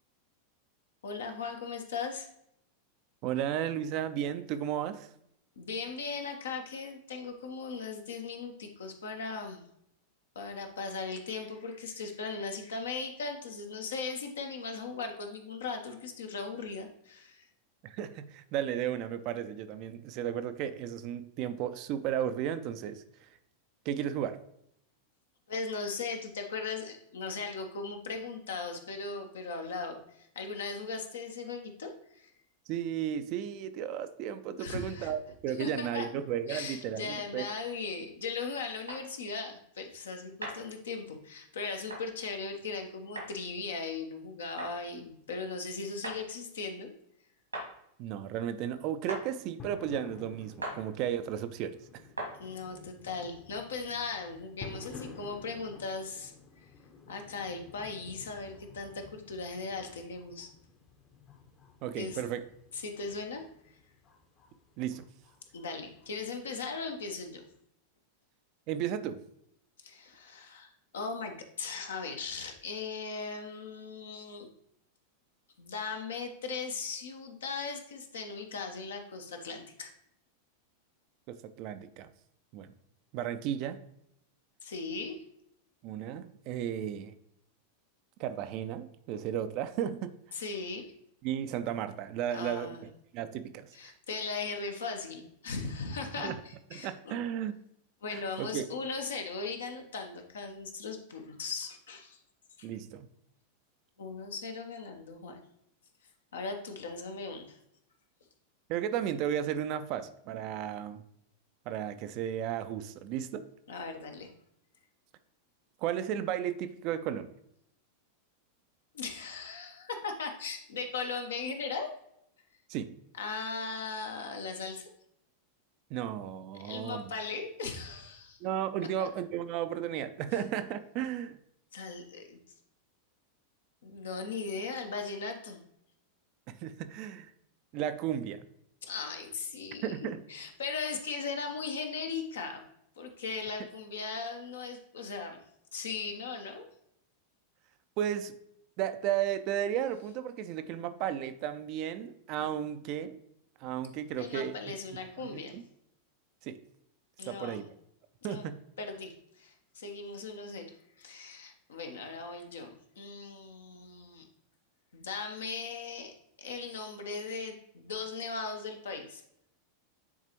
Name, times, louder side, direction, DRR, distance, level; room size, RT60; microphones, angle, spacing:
voice 1, 1.0-2.3 5.6-9.6 10.3-17.5 25.5-32.3 34.6-35.1 35.5-36.1 36.5-46.9 52.4-56.7 57.1-60.5 62.0-62.2 62.7-63.8 65.5-67.4 69.8-74.5 75.6-79.9 84.6-85.2 90.3-90.9 92.3-92.8 93.7-97.2 98.0-102.2 102.6-102.7 104.0-105.4 106.3-107.6 113.7-114.3 118.9-121.9 123.2-124.9 126.6-128.4 129.0-129.1 131.7-132.4 133.8-135.6 138.8-142.6 143.0-145.4 145.7-146.7 154.2-155.6 157.2-157.6 158.2-158.5 158.8-164.3 164.9-166.1 166.4-169.2, left 4 dB, 65° left, 5 dB, 0.9 m, -38 dB
voice 2, 3.2-5.1 17.8-23.3 23.8-24.4 32.7-37.5 48.0-52.1 61.8-62.4 64.8-65.1 68.7-69.2 81.3-82.1 82.5-82.7 83.1-83.8 85.8-87.1 88.2-90.2 91.2-93.9 96.2-96.4 96.7-97.6 98.1-98.7 102.6-103.1 108.7-111.0 111.7-113.5 115.8-117.3 122.7-122.9 125.9-127.0 128.4-131.4 136.5-137.3 137.7-138.4 139.8-140.2 148.0-148.4 148.8-153.2 153.6-154.7 155.2-155.6 156.4-156.6 157.2-157.7 158.2-158.6, right 10 dB, 40° right, 11 dB, 0.5 m, -34 dB
sound 1, 38.9-39.0 40.4-40.6 41.9-42.0 43.2-43.3 44.6-44.7 46.0-46.2 47.5-47.7 49.1-49.2 50.6-50.8 52.2-52.3, right 1 dB, 85° right, 1.8 m, -37 dB
sound 2, 49.6-67.6, left 5 dB, 30° left, 0.9 m, -52 dB
9.7 x 4.0 x 3.0 m, 0.74 s
figure-of-eight pair, 90°, 0 cm